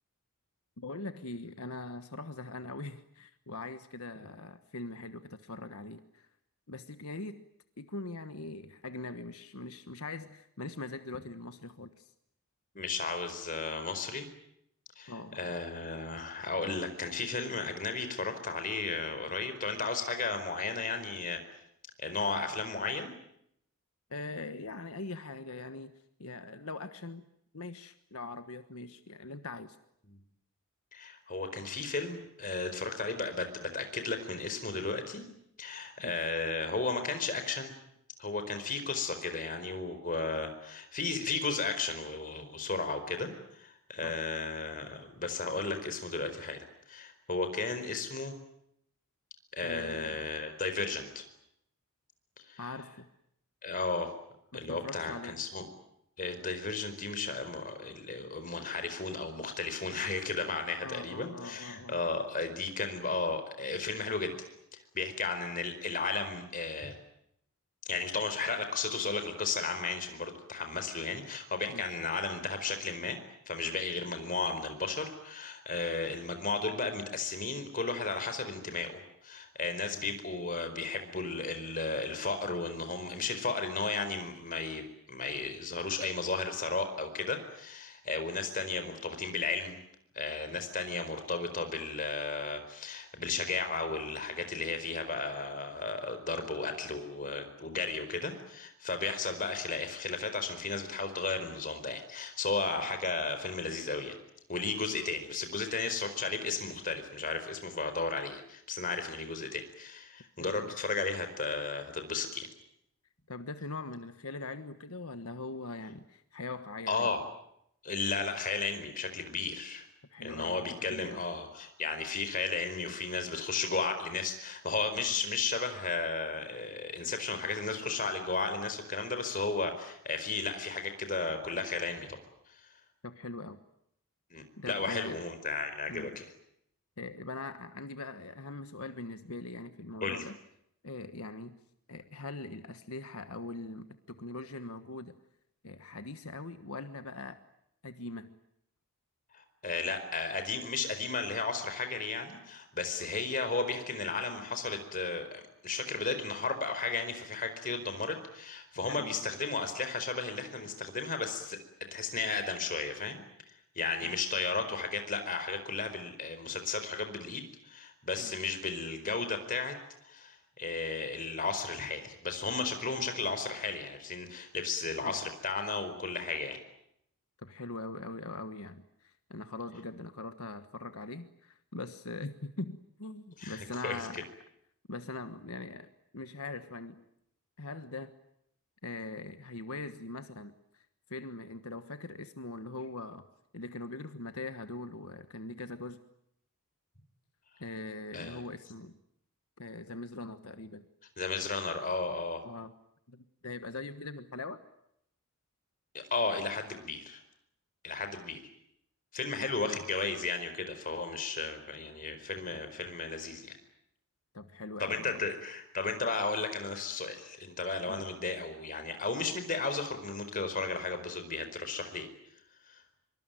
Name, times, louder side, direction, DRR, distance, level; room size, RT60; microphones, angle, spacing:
voice 1, 0.8-6.3 6.7-7.4 7.8-12.1 15.1-15.5 24.1-25.9 26.2-27.2 27.5-29.8 36.0-36.3 44.0-44.1 49.6-50.3 52.6-53.1 54.5-55.4 60.8-62.0 71.7-72.0 80.0-80.1 110.4-110.7 113.3-117.1 120.1-121.2 133.0-133.6 134.6-135.2 135.9-136.1 137.0-140.4 140.8-141.5 141.9-145.2 145.6-147.4 147.8-148.3 158.8-159.2 164.0-164.1 168.2-168.3 175.0-175.2 177.4-184.3 184.9-185.9 186.1-187.0 187.6-188.1 188.8-193.2 193.5-196.0 197.6-198.9 199.6-200.8 202.4-202.7 203.1-204.6 209.4-209.8 214.3-215.3 217.9-218.0, left 3 dB, 85° left, 10 dB, 1.4 m, -42 dB
voice 2, 12.7-14.3 15.0-21.4 22.0-23.1 30.1-30.2 30.9-35.2 35.6-37.7 38.2-48.3 49.5-51.2 52.5-52.6 53.6-54.1 54.5-55.7 56.2-64.5 64.9-66.9 67.8-73.2 73.5-89.8 90.1-104.1 104.5-112.5 116.9-117.2 117.8-119.9 120.2-132.2 132.5-132.6 134.3-136.2 140.0-140.3 149.3-161.6 161.9-163.2 163.8-169.7 170.0-176.6 183.4-184.0 198.1-198.4 201.2-202.5 205.9-207.2 207.8-208.4 209.1-213.6 214.8-222.1 222.7-222.8, left 4 dB, 40° left, 8 dB, 4.6 m, -34 dB
25.0 x 24.5 x 9.2 m, 0.74 s
head